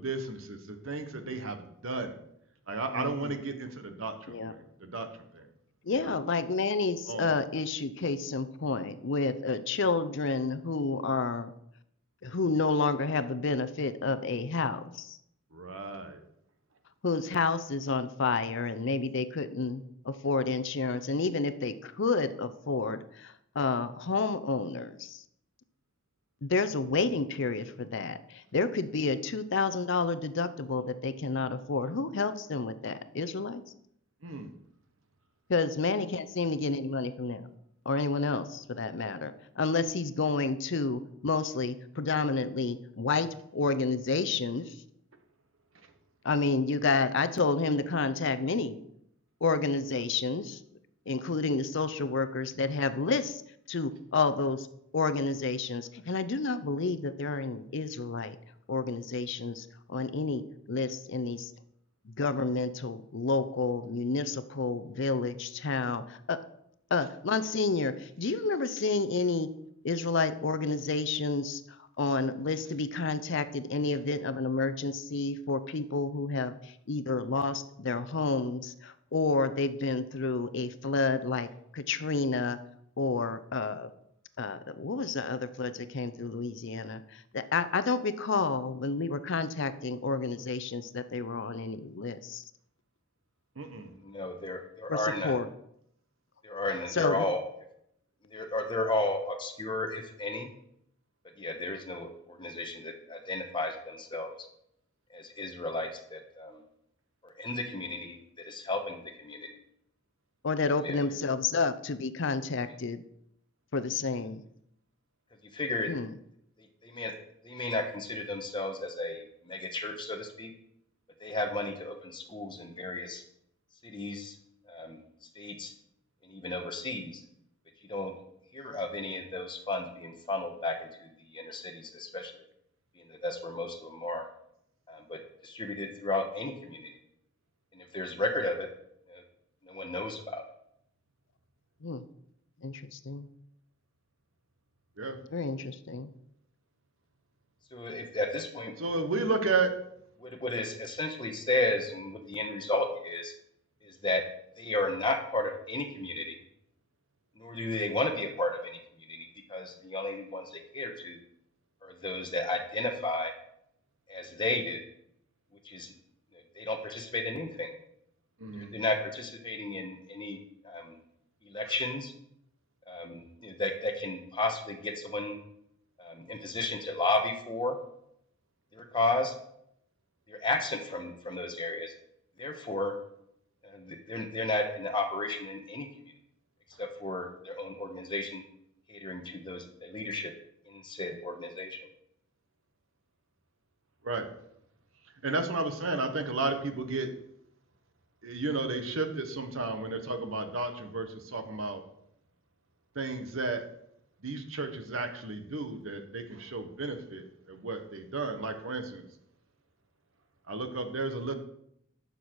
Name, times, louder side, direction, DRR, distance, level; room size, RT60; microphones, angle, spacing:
voice 1, 0.0-2.1 2.7-4.6 4.9-5.0 6.0-6.2 7.1-7.3 15.5-16.2 34.2-34.5 93.6-93.9 145.0-145.2 148.8-149.7 168.4-168.7 194.0-194.3 195.2-197.1 198.2-201.1 201.3-201.8 202.9-203.7 204.2-209.0 210.5-211.3, right 3 dB, 90° right, 7 dB, 1.3 m, -33 dB
voice 2, 2.9-3.4 4.3-4.5 5.9-11.5 12.2-15.2 17.0-25.2 26.4-28.2 28.5-33.5 35.5-37.5 37.9-43.3 43.5-44.7 46.2-48.8 49.4-50.6 51.1-53.4 53.7-54.7 54.9-58.4 58.7-60.4 60.7-61.5 62.2-66.4 66.9-69.5 69.8-71.6 72.0-76.5 76.9-81.5 81.7-82.6 83.0-83.9 84.4-87.0 87.3-92.4 94.9-95.0 95.2-95.5 96.9-97.2 110.4-113.0 113.7-114.4 115.9-116.1 141.8-142.0 142.6-143.3 145.3-146.1, left 4 dB, 65° left, 13 dB, 0.6 m, -30 dB
voice 3, 94.0-95.4 96.4-97.4 98.3-100.5 101.4-104.3 105.1-106.6 107.2-108.2 108.4-109.0 110.6-111.2 112.6-112.7 115.5-115.9 116.8-117.1 117.4-120.5 121.2-123.2 123.8-124.3 124.7-125.0 125.3-125.7 126.2-127.2 127.9-128.1 128.5-132.3 133.0-134.3 134.9-136.9 137.7-138.7 139.1-139.2 139.6-140.4 147.7-148.7 150.2-153.3 153.8-154.2 154.6-156.4 157.4-158.8 159.1-161.2 161.8-163.3 164.1-164.8 165.6-165.9 166.3-167.7 168.5-170.4 170.6-171.0 171.4-172.1 172.9-175.4 176.0-177.8 178.7-179.3 180.3-181.9 182.4-182.9 183.6-186.1 186.8-188.4 188.9-190.3 190.7-191.8, left 2 dB, 25° left, 4 dB, 1.3 m, -33 dB
11.5 x 6.8 x 4.7 m, 0.72 s
head